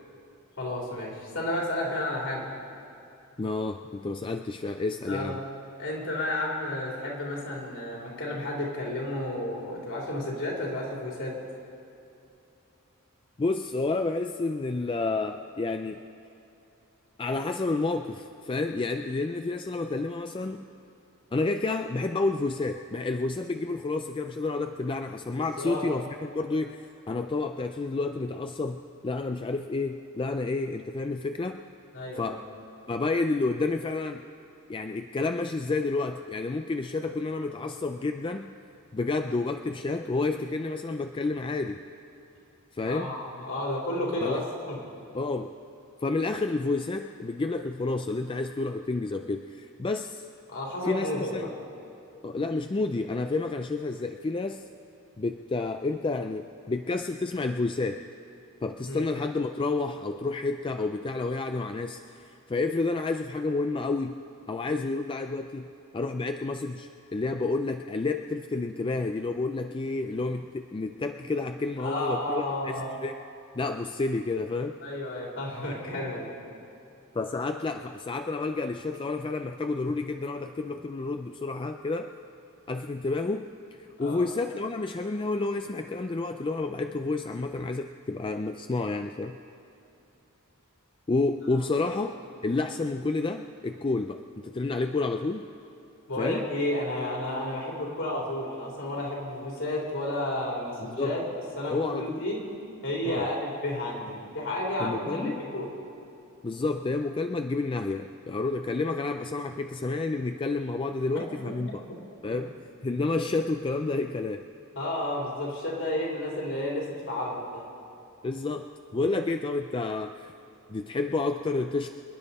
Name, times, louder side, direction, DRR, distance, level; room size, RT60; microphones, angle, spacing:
voice 1, 0.6-2.5 5.1-5.4 5.8-11.4 25.4-25.9 31.9-32.4 42.9-44.8 50.5-51.5 58.9-59.1 71.8-73.0 74.8-76.3 84.0-84.3 91.6-91.9 96.1-101.3 101.6-102.4 102.8-105.7 111.1-111.5 111.9-112.0 112.3-112.4 114.8-117.6, left 1 dB, 60° left, -3 dB, 3.5 m, -32 dB
voice 2, 3.4-5.4 13.4-16.0 17.2-20.6 21.3-31.6 32.2-32.4 32.9-34.2 34.7-38.5 38.9-41.8 42.7-43.1 44.2-44.4 45.1-45.5 46.0-50.3 50.8-51.5 52.2-54.6 55.2-58.0 58.6-64.2 64.5-65.7 65.9-73.1 73.5-74.8 77.1-82.1 82.7-83.5 83.8-89.4 91.1-95.5 96.2-96.5 100.8-101.1 101.7-102.2 103.1-103.3 104.8-105.4 106.4-111.8 112.2-112.5 112.8-114.5 118.2-120.3 120.7-121.9, left 3 dB, 25° left, 6 dB, 0.4 m, -30 dB
26.5 x 10.0 x 4.2 m, 2.7 s
head